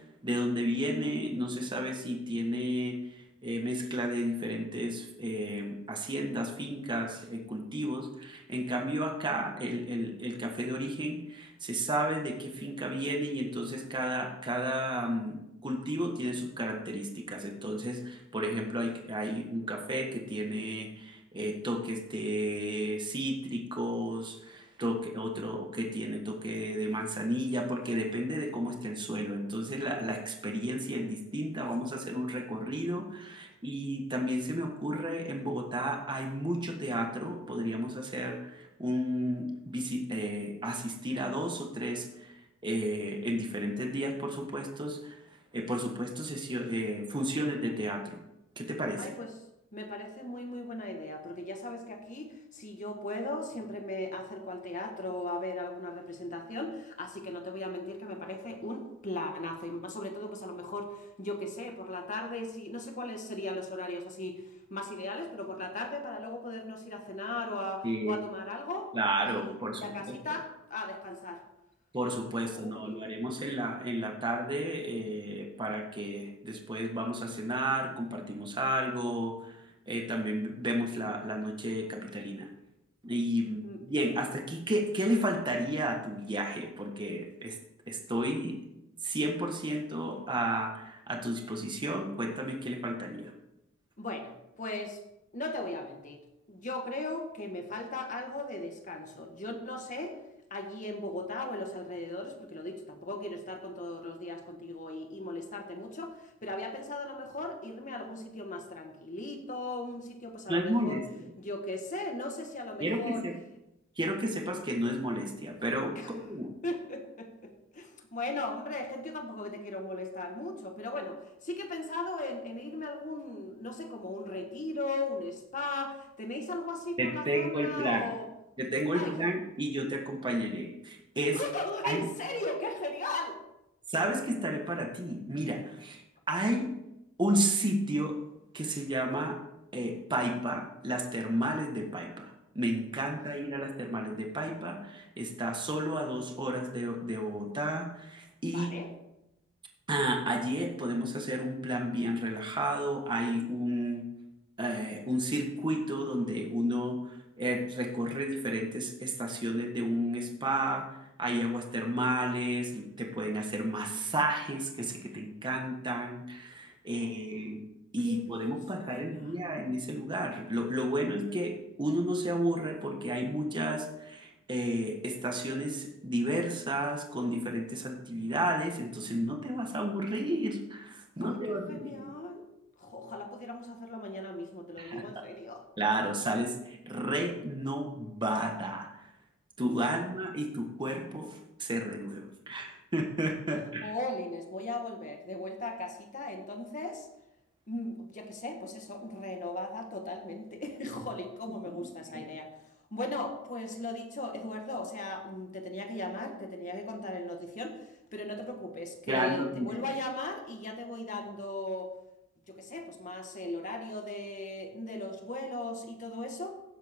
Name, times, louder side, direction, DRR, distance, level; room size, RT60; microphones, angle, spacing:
voice 1, 0.2-3.0 3.4-42.3 42.6-45.2 45.5-48.2 48.6-49.1 67.8-68.2 68.9-70.2 71.9-79.6 79.9-82.5 83.0-87.6 87.9-88.6 89.0-93.3 110.5-111.3 112.8-113.3 114.0-116.5 127.0-128.1 128.6-131.4 131.8-132.1 133.9-136.7 137.2-138.1 138.5-139.4 139.7-148.8 149.9-154.1 154.6-160.8 161.2-167.6 167.9-182.1 184.8-185.0 185.8-189.1 189.6-193.9 201.6-201.9 202.1-202.3 209.1-209.7, right 1 dB, 25° right, 3 dB, 1.5 m, -32 dB
voice 2, 49.0-49.3 49.7-64.4 64.7-68.9 69.2-71.4 72.5-73.0 83.6-83.8 94.0-95.0 95.3-96.2 96.5-100.2 100.5-111.0 111.4-113.2 115.9-116.1 116.6-128.3 128.9-129.2 131.3-133.4 143.1-143.2 148.5-148.9 166.9-167.2 168.0-169.3 181.2-181.4 181.7-182.4 182.8-185.6 189.8-189.9 193.5-197.1 197.7-202.5 202.9-211.9 212.5-216.5, left 2 dB, 40° left, 4 dB, 1.5 m, -38 dB
16.5 x 7.5 x 3.6 m, 0.88 s
head